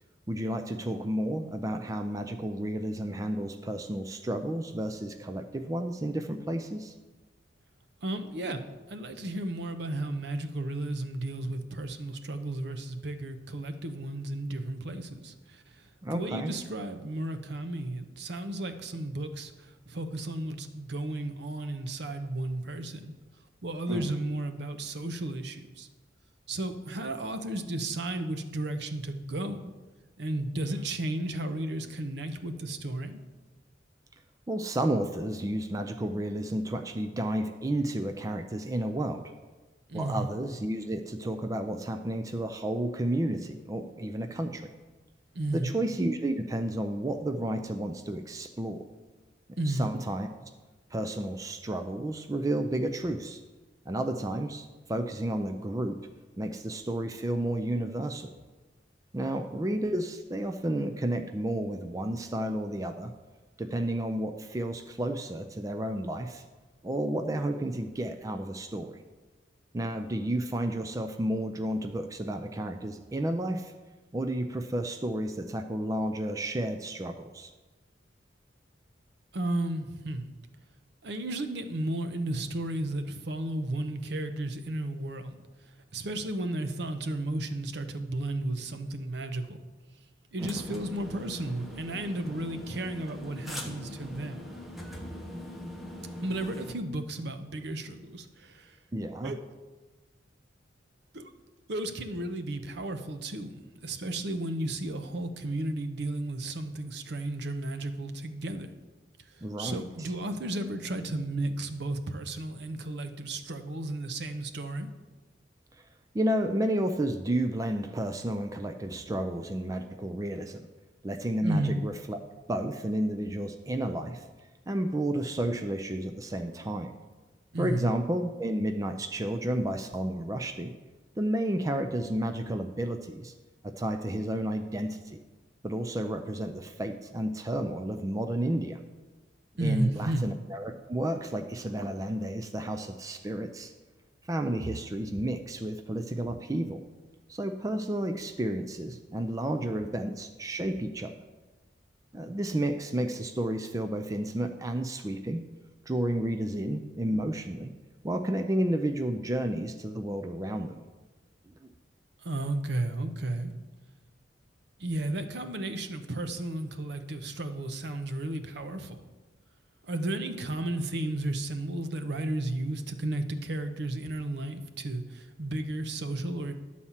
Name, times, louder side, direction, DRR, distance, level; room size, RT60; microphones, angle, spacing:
voice 1, 0.3-6.9 16.0-16.5 23.9-24.1 34.5-39.2 39.9-44.7 45.5-48.8 49.7-50.3 50.9-53.4 53.9-56.0 56.4-58.3 59.1-63.1 63.6-66.4 66.8-69.0 69.7-73.7 74.1-77.5 90.4-90.6 98.9-99.3 109.4-110.1 116.1-120.6 121.0-122.2 122.5-124.2 124.7-126.9 127.6-130.7 131.2-133.3 133.6-135.2 135.6-138.8 139.6-143.7 144.2-146.8 147.3-151.1 152.1-155.4 155.9-157.7 158.0-160.8 161.6-161.7, right 1 dB, 20° right, 6 dB, 0.4 m, -31 dB
voice 2, 8.0-8.6 8.9-23.1 23.6-25.9 26.5-29.7 30.2-33.2 39.9-40.3 45.3-45.7 49.6-49.9 79.3-80.3 81.0-85.4 85.9-89.6 90.3-94.4 96.2-98.8 99.2-99.4 101.1-101.3 101.7-108.7 109.3-114.9 121.4-121.8 127.5-127.9 139.6-140.2 162.2-163.5 164.8-169.0 169.8-176.5, right 1 dB, 65° right, 8 dB, 0.8 m, -33 dB
sound 1, 90.4-96.7, left 1 dB, ahead, 1.0 m, -42 dB
11.0 x 4.2 x 7.3 m, 1.2 s
head